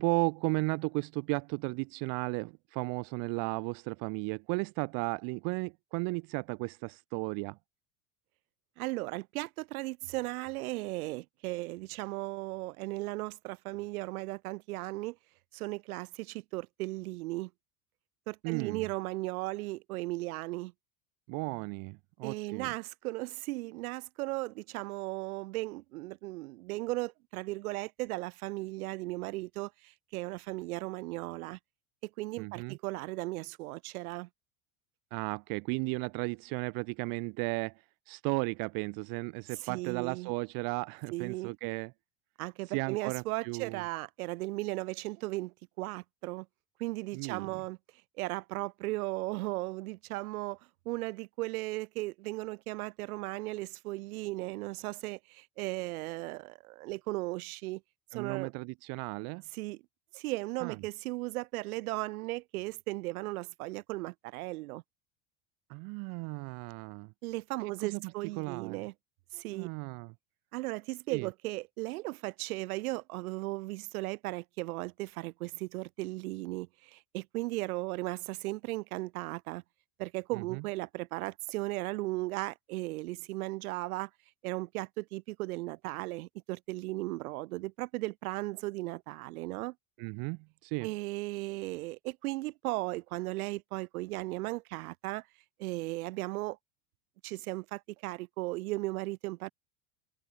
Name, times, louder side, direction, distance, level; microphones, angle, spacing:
voice 1, 0.0-7.6 18.4-18.8 21.3-22.7 32.4-32.8 35.1-37.7 38.1-41.9 42.7-43.8 47.1-47.6 58.1-59.4 60.6-60.8 65.7-67.1 67.8-68.0 68.4-68.8 69.5-70.1 71.1-71.3 80.3-80.6 90.0-90.9, right 32 dB, 50° right, 2.2 m, -35 dB
voice 2, 8.8-15.2 15.5-17.5 18.3-20.7 22.2-31.6 32.0-34.3 39.5-40.3 41.1-41.5 42.4-46.5 46.8-47.8 48.2-50.6 50.9-57.8 58.1-58.5 59.5-59.8 60.1-64.8 67.2-68.9 69.3-69.7 70.5-79.6 80.0-84.1 84.4-89.7 90.8-95.2 95.6-96.6 97.2-99.5, right 20 dB, 80° right, 5.4 m, -36 dB
supercardioid pair, 160°, 43 cm